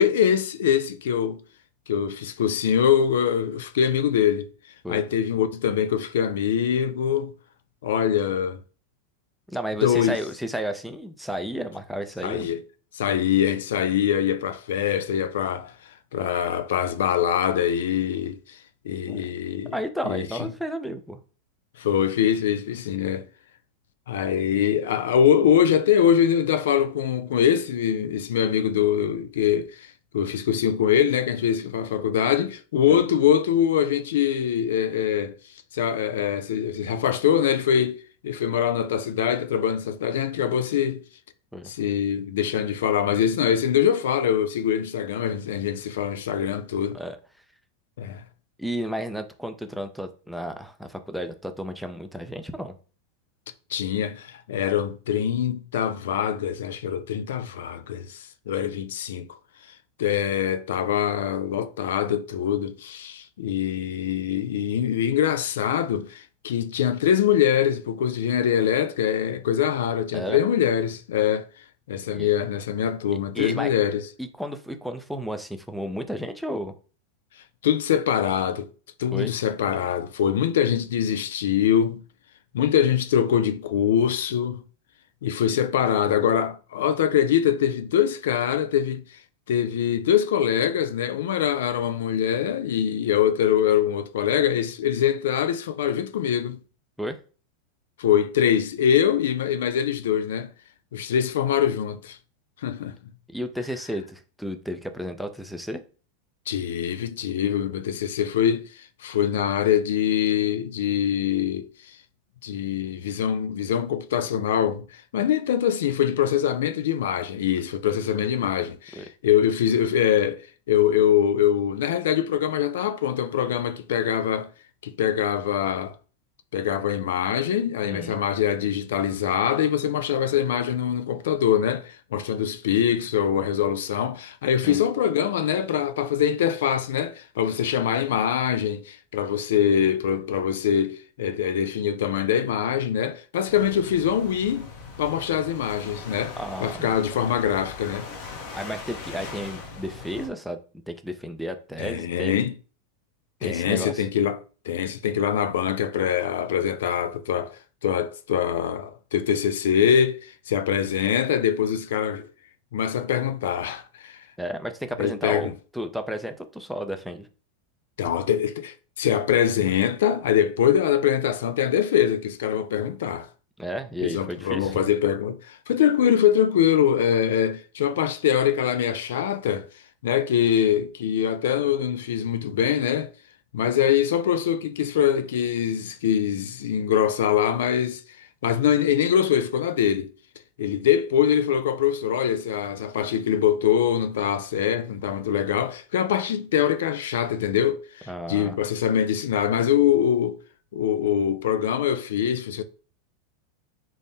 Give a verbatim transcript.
esse, esse que eu, que eu fiz cursinho, eu, eu fiquei amigo dele. Aí Hum. teve um outro também que eu fiquei amigo. Olha, Não, mas você saiu, você dois. saiu assim? Saía, marcava isso aí? Saía, saía, a gente saía, ia pra festa, ia pra, pra, pras baladas aí. Ah, E, então, e, então você enfim, fez amigo, pô. foi, fiz, fiz, fiz sim, né? Aí, a- a- ho- hoje, até hoje, eu ainda falo com, com esse, esse meu amigo do, que, que eu fiz cursinho com ele, né, que a gente fez fa- faculdade. O Hum. outro, o outro, a gente é, é, se, a- é, é, se- se afastou, né, ele foi, ele foi morar na outra cidade, tá trabalhando nessa cidade, a gente acabou se, Hum. se deixando de falar. Mas esse não, esse ainda hoje eu falo, eu sigo ele no Instagram, a gente, a gente se fala no Instagram, tudo. É. É. E, mas na, quando tu entrou na, tua- na, na faculdade, a tua turma tinha muita gente ou não? Tinha, eram trinta vagas, acho que eram trinta vagas, eu era vinte e cinco. É, tava lotado tudo. E, e- e engraçado que tinha três mulheres, por curso de engenharia elétrica, é coisa rara, tinha três Era? mulheres, é, nessa E, minha, nessa minha turma, e, três mas, mulheres. e, quando, e quando formou assim, formou muita gente ou Tudo separado, tudo foi? separado. Foi, muita gente desistiu, muita gente trocou de curso. E foi separado. Agora, ó, tu acredita? Teve dois caras, teve, teve dois colegas, né? Uma era, era uma mulher e, e a outra era, era um outro colega. Eles, eles entraram e se formaram junto comigo. Foi? Foi três, eu e, ma- e mais eles dois, né? Os três se formaram junto. E o T C C? Tu, tu teve que apresentar o T C C? Tive, tive. O meu T C C foi, foi na área de, de, de visão, visão computacional, mas nem tanto assim, foi de processamento de imagem. Isso, foi processamento de imagem. Foi. Eu, eu fiz, eu, é, eu, eu, eu- na realidade o programa já estava pronto, é um programa que pegava, que pegava, pegava a imagem, aí essa Uhum. imagem era digitalizada e você mostrava essa imagem no, no computador, né? Mostrando os pixels, a resolução. Aí eu fiz Hum. só um programa, né, para fazer a interface, né? Para você chamar a imagem, para você, para você é, é, definir o tamanho da imagem, né? Basicamente eu fiz um Wii para mostrar as imagens, né? Para Ah, ficar de forma gráfica, né? aí, mas tem, aí tem defesa, sabe? Tem que defender a tese, tem, Tem, tem esse tem, você tem negócio. que ir lá, tem, você tem que ir lá na banca para apresentar a tua, tua, tua, teu T C C, se apresenta, depois os caras começam a perguntar. É, mas tu tem que Eles apresentar o. pegam, Tu, tu apresenta ou tu só defende? então, te- te- se apresenta, aí depois da apresentação tem a defesa, que os caras vão perguntar. É, e Eles aí, vão, foi vão difícil? fazer perguntas. Foi tranquilo, foi tranquilo. É, é, tinha uma parte teórica lá meio chata, né? Que, que até eu não fiz muito bem, né? Mas aí só o professor que quis, fra- quis, quis engrossar lá, mas, mas não, ele nem engrossou, ele ficou na dele. Ele depois ele falou com a professora, olha, essa, essa parte que ele botou não tá certo, não tá muito legal. Porque é uma parte teórica chata, entendeu? De Ah, processamento de sinais. Mas o, o, o, o programa eu fiz,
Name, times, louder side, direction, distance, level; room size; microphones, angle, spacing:
voice 1, 0.0-1.4 1.9-4.5 4.9-7.3 7.8-8.6 9.8-10.2 12.2-12.6 12.9-15.7 16.1-18.6 18.8-19.8 20.1-20.3 21.8-23.3 24.1-29.9 30.1-35.3 35.7-41.0 41.7-47.0 48.0-48.2 53.7-59.4 60.0-71.5 71.9-74.0 77.6-78.7 79.0-82.0 82.5-84.6 85.2-89.0 89.5-96.6 98.0-100.5 100.9-102.2 102.6-103.0 106.5-111.7 112.4-120.4 120.7-124.5 124.8-125.9 126.5-144.7 145.0-148.1 151.8-152.5 153.4-154.4 154.7-162.3 162.7-164.2 165.0-165.5 168.0-173.3 174.0-179.7 180.0-183.1 183.5-190.1 190.6-200.4 200.7-202.6, left 9 dB, 85° left, 0.3 m, -23 dB
voice 2, 9.5-12.5 19.1-19.2 19.7-21.2 32.9-33.0 41.5-41.7 46.9-47.2 48.6-52.7 70.1-70.4 72.1-72.3 73.1-73.7 74.2-76.7 79.1-79.3 97.0-97.2 103.3-105.8 118.9-119.1 127.8-128.2 134.6-134.8 146.4-146.9 148.5-150.6 150.9-152.4 153.4-154.0 164.4-167.3 173.6-174.8 198.1-198.6, equal, ahead, 0.5 m, -32 dB
sound 1, 143.5-150.3, left 4 dB, 65° left, 0.9 m, -40 dB
3.6 x 2.0 x 4.0 m
supercardioid pair, 135°, 0 cm